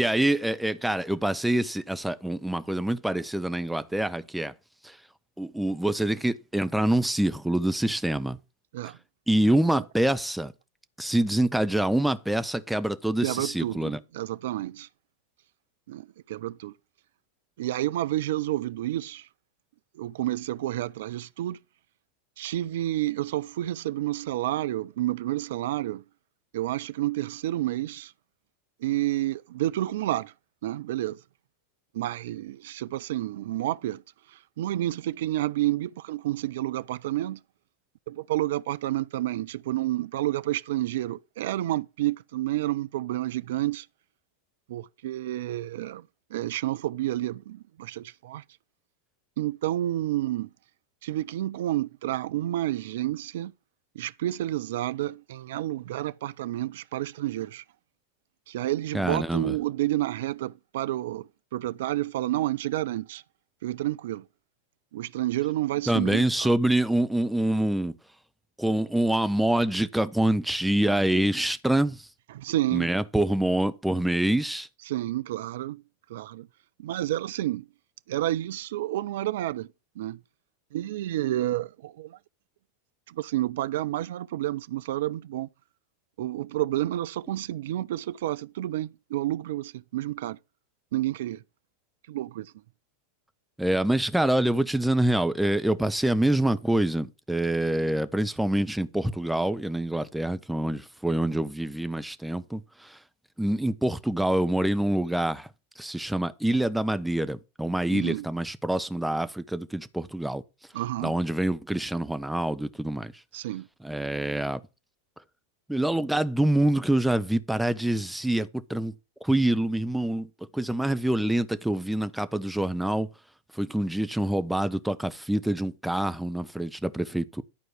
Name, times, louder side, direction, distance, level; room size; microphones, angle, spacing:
voice 1, 0.0-4.5 4.8-5.0 5.4-8.4 9.3-10.5 11.0-14.0 58.9-59.5 65.9-67.9 68.6-72.0 72.7-74.7 93.6-103.0 103.4-105.5 105.8-110.4 111.0-113.1 113.8-114.6 115.7-118.9 119.2-123.1 123.5-127.4, right 1 dB, 5° right, 0.7 m, -26 dB
voice 2, 13.2-14.9 15.9-16.7 17.6-19.3 19.9-21.6 22.4-26.0 26.5-28.1 28.8-30.3 30.6-31.2 31.9-34.0 34.3-37.4 38.1-43.9 44.7-48.4 49.4-50.5 51.0-53.5 54.0-57.6 58.5-63.2 63.6-64.3 64.9-66.6 72.3-72.9 74.8-75.8 76.1-76.5 76.8-77.7 78.1-79.7 80.0-80.2 80.7-82.2 83.1-85.5 86.2-90.4 90.9-91.4 92.1-92.5 107.9-108.3 110.7-111.2 113.3-113.7, right 14 dB, 55° right, 0.4 m, -30 dB
11.5 x 4.6 x 6.1 m
figure-of-eight pair, 90°, 0 cm